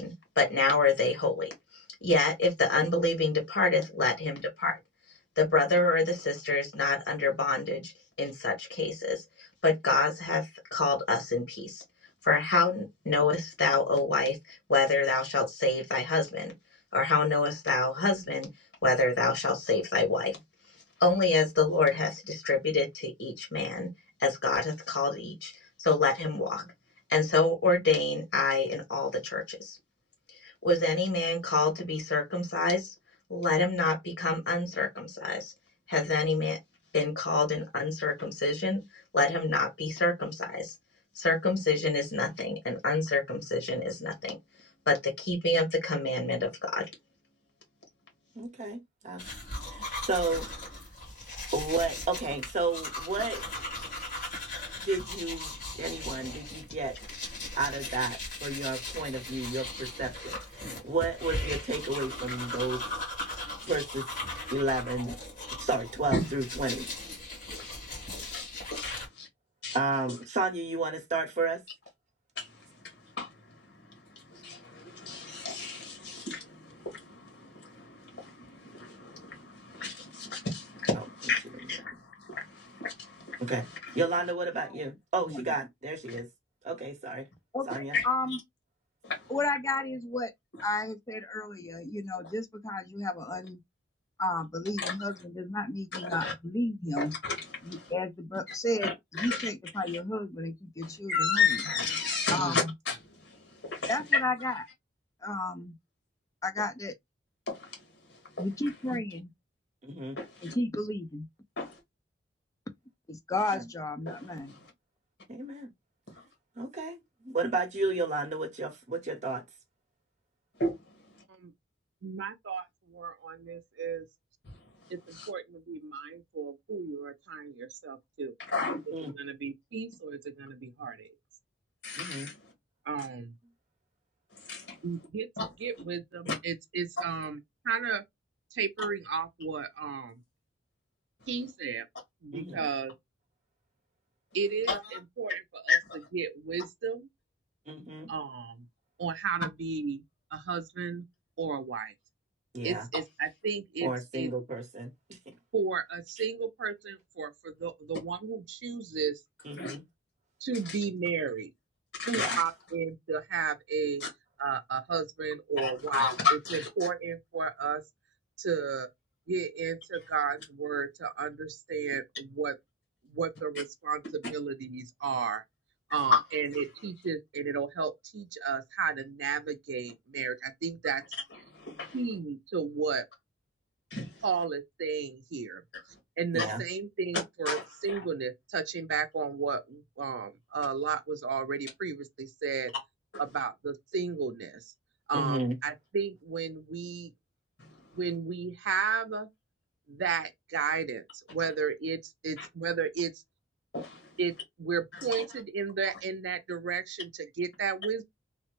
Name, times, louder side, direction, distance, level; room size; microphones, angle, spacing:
voice 1, 0.0-1.5 2.0-4.8 5.4-7.9 8.2-10.4 10.7-11.8 12.2-16.5 16.9-18.5 18.8-20.4 21.0-23.9 24.2-25.5 25.8-26.7 27.1-29.8 30.6-32.9 33.3-35.5 35.9-36.6 36.9-38.8 39.1-40.7 41.1-44.4 44.9-46.8 66.1-66.2 67.5-67.8 68.1-69.3 69.6-69.8 72.4-72.5 73.2-73.3 74.3-76.4 76.8-77.0 77.8-77.9 78.1-81.9 82.3-83.4 87.9-88.0 94.8-94.9 96.2-96.3 97.0-97.3 97.7-97.8 98.8-98.9 99.2-99.5 101.1-102.9 103.7-103.9 107.5-107.6 108.4-108.5 110.2-110.5 111.6-111.7 114.1-114.2 120.6-120.7 125.2-125.3 128.5-128.8 131.8-132.3 134.5-134.6 135.4-135.5 136.3-136.4 144.7-144.8 145.7-145.8 159.6-159.8 162.0-162.4 165.6-166.7 176.1-176.2 181.6-181.9 183.9-184.1 187.5-187.6 187.9-188.0 202.4-202.5 203.7-204.0, left 3 dB, 80° left, 1.5 m, -28 dB
voice 2, 48.3-49.3 49.7-50.6 51.5-53.4 54.8-56.9 57.6-62.8 63.6-64.0 64.5-65.2 65.6-66.9 68.8-68.9 69.7-71.6 80.9-81.0 83.4-83.7 83.9-86.3 86.6-87.3 87.7-88.0 102.4-102.6 109.8-110.2 113.5-113.6 115.3-115.7 116.6-119.4 128.9-129.1 132.0-132.3 142.3-142.6 147.7-148.1 152.5-152.8 153.8-155.2 159.4-159.8 162.1-162.4 186.3-186.6 195.1-195.6, right 3 dB, 40° right, 0.9 m, -32 dB
sound 1, 49.2-69.1, left 1 dB, 50° left, 1.8 m, -38 dB
voice 3, 85.2-85.6 87.5-88.4 89.3-90.3 90.6-93.6 94.2-97.1 97.6-101.7 102.3-102.7 103.9-104.6 105.2-105.8 106.4-106.9 108.4-109.3 110.4-111.3 113.1-114.6, left 2 dB, 20° left, 0.5 m, -33 dB
voice 4, 122.0-124.1 124.9-128.3 129.1-131.1 132.9-133.3 134.8-135.3 135.6-138.0 138.5-140.2 141.3-141.9 142.2-142.9 144.3-145.8 146.1-147.1 148.1-148.7 149.0-150.0 150.3-151.0 151.4-151.9 152.6-154.3 155.5-159.2 160.4-161.5 162.1-164.0 164.4-167.8 168.4-168.9 169.3-172.6 173.1-175.4 175.9-181.0 181.9-183.0 184.2-185.6 186.2-192.7 193.2-194.6 195.1-197.1 197.9-199.3 199.9-201.0 201.3-203.1 204.2-208.0, right 6 dB, 80° right, 0.5 m, -33 dB
3.2 x 2.1 x 3.0 m
head